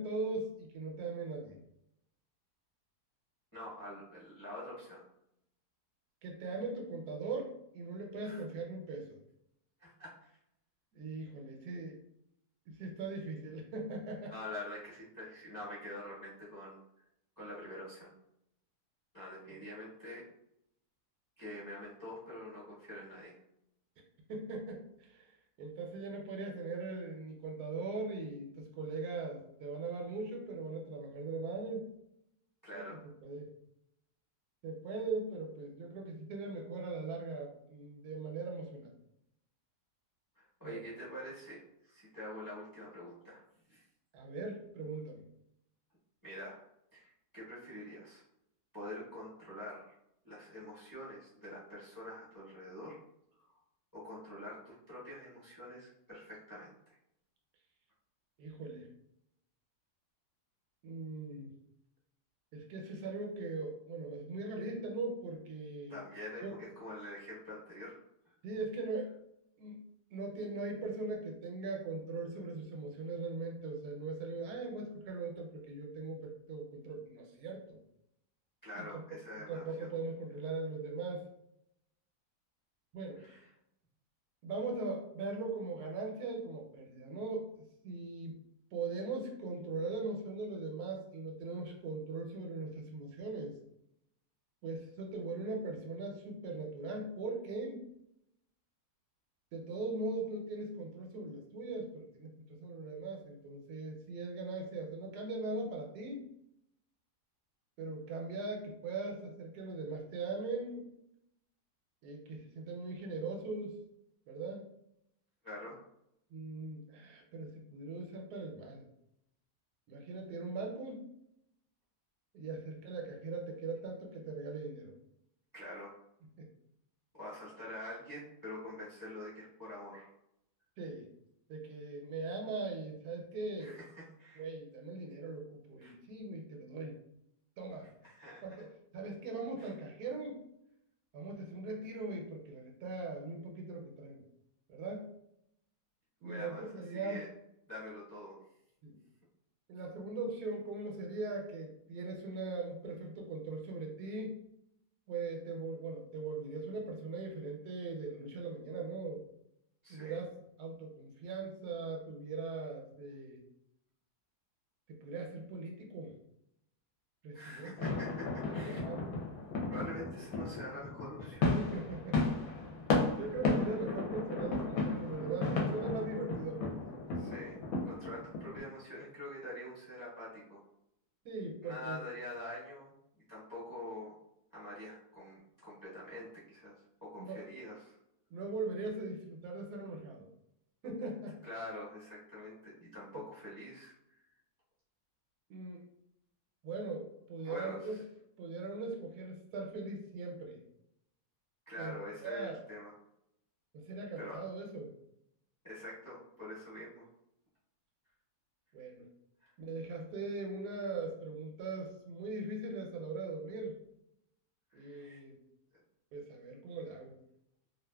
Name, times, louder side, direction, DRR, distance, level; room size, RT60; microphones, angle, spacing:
voice 1, 0.0-1.6 6.2-9.2 10.9-12.0 12.7-14.3 24.3-25.3 25.6-31.9 32.7-33.5 34.6-38.9 40.6-40.8 44.1-45.2 58.4-58.9 60.8-61.5 62.5-66.0 66.4-66.5 68.4-69.1 69.6-69.8 70.1-77.8 78.8-79.0 79.5-81.2 82.9-83.2 84.4-87.5 87.8-88.3 88.7-93.5 94.6-97.8 99.5-106.2 107.8-110.8 112.0-113.8 114.3-114.6 116.3-118.8 119.9-121.0 122.3-124.9 126.4-126.5 130.8-131.1 131.5-133.7 134.4-136.9 137.6-137.9 138.4-138.7 138.9-140.4 141.1-144.2 144.7-145.1 146.2-147.2 148.8-149.0 149.7-154.4 155.1-159.2 159.9-160.3 160.6-163.4 164.9-166.1 167.2-167.9 168.6-169.0 171.5-172.3 173.2-176.7 181.2-182.0 187.2-187.4 188.3-190.3 190.8-191.4 193.1-193.2 195.5-195.8 196.6-198.0 198.4-200.6 201.8-201.9 202.2-202.6 203.7-204.9 208.7-209.1 209.6-213.8 214.7-215.3 216.1-217.1, right 3 dB, 85° right, 1 dB, 1.2 m, -40 dB
voice 2, 3.5-5.0 8.2-8.4 9.8-10.3 14.3-16.8 17.4-18.1 19.1-20.2 21.4-23.4 32.6-33.0 40.3-43.4 43.7-43.9 46.2-46.6 46.9-48.2 48.7-49.9 50.2-53.0 53.4-53.5 53.9-57.0 65.9-68.0 68.2-68.3 78.6-79.9 83.1-83.5 115.4-115.7 125.5-125.9 127.1-130.1 133.6-134.4 135.8-136.0 138.0-138.4 139.6-139.7 146.2-146.6 146.9-147.3 147.7-148.4 159.8-160.2 167.3-168.9 169.7-171.5 177.2-177.6 177.8-180.6 181.6-182.9 183.3-184.1 184.5-186.8 187.1-187.9 191.4-194.2 197.4-198.0 201.7-202.9 204.2-204.4 205.6-207.1 209.4-209.5 214.7-215.2, left 1 dB, 15° left, -9 dB, 0.8 m, -46 dB
sound 1, 167.8-178.6, left 3 dB, 70° left, 1.0 m, -34 dB
2.7 x 2.4 x 2.2 m, 0.77 s
omnidirectional pair, 1.7 m